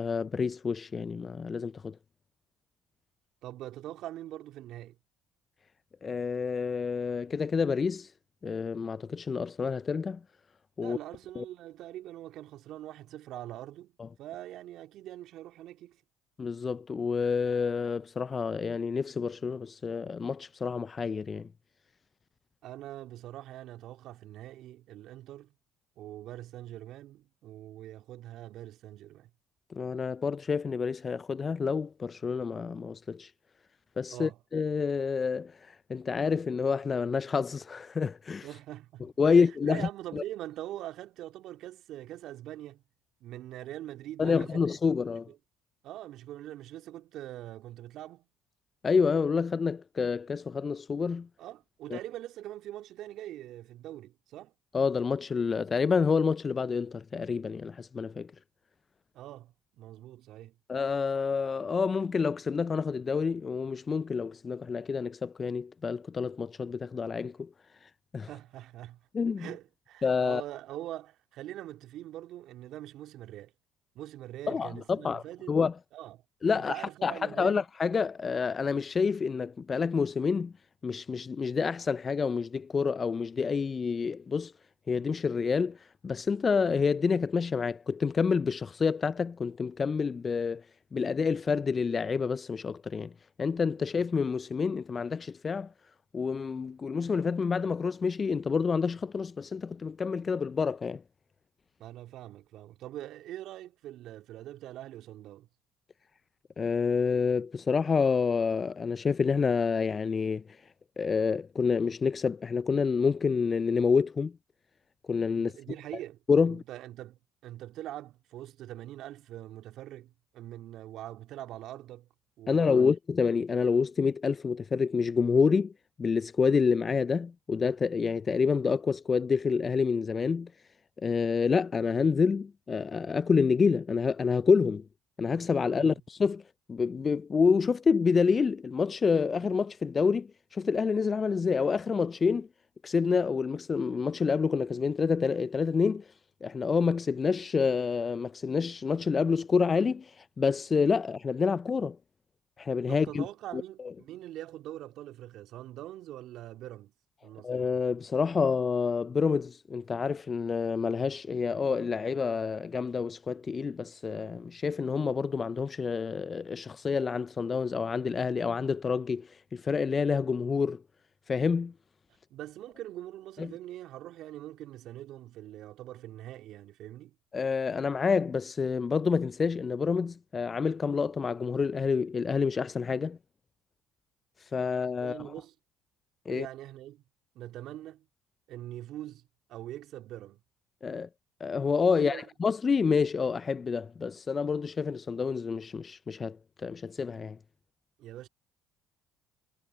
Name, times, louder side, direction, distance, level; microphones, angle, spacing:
voice 1, 0.0-1.9 6.0-8.1 8.4-10.2 10.8-11.0 11.4-11.5 16.4-21.5 29.7-33.3 34.0-38.5 39.2-40.2 44.2-45.3 48.8-51.3 51.9-52.0 54.7-58.3 60.7-67.5 68.1-68.3 69.1-69.5 70.0-70.4 74.5-75.7 76.4-80.5 80.8-84.5 84.9-90.6 90.9-93.1 93.4-95.7 96.1-101.0 106.6-110.4 111.0-114.3 115.1-115.5 116.3-116.6 122.5-125.7 126.0-130.5 131.0-134.9 135.2-136.4 136.7-142.5 142.8-146.1 146.4-152.0 152.6-153.2 153.5-153.6 157.4-170.8 171.3-171.7 173.4-173.5 177.3-183.2 184.5-185.2 186.3-186.5 190.8-191.1 191.4-197.4, left 5 dB, 35° left, 0.5 m, -28 dB
voice 2, 3.4-5.0 10.8-13.9 14.2-16.0 22.6-25.5 26.0-29.3 34.1-34.4 38.4-42.8 43.2-44.8 45.3-45.4 45.8-48.3 51.4-54.5 59.1-60.6 68.2-69.0 69.4-73.5 73.9-75.5 75.9-76.2 76.5-77.6 93.8-93.9 101.8-105.5 115.3-116.2 116.4-122.1 122.4-122.9 135.6-136.0 152.9-156.9 157.2-157.5 172.3-177.2 184.9-185.5 186.3-187.0 187.3-188.1 188.5-190.4 191.9-192.3 198.0-198.3, right 13 dB, 65° right, 2.7 m, -43 dB
hypercardioid pair, 55°, 0 cm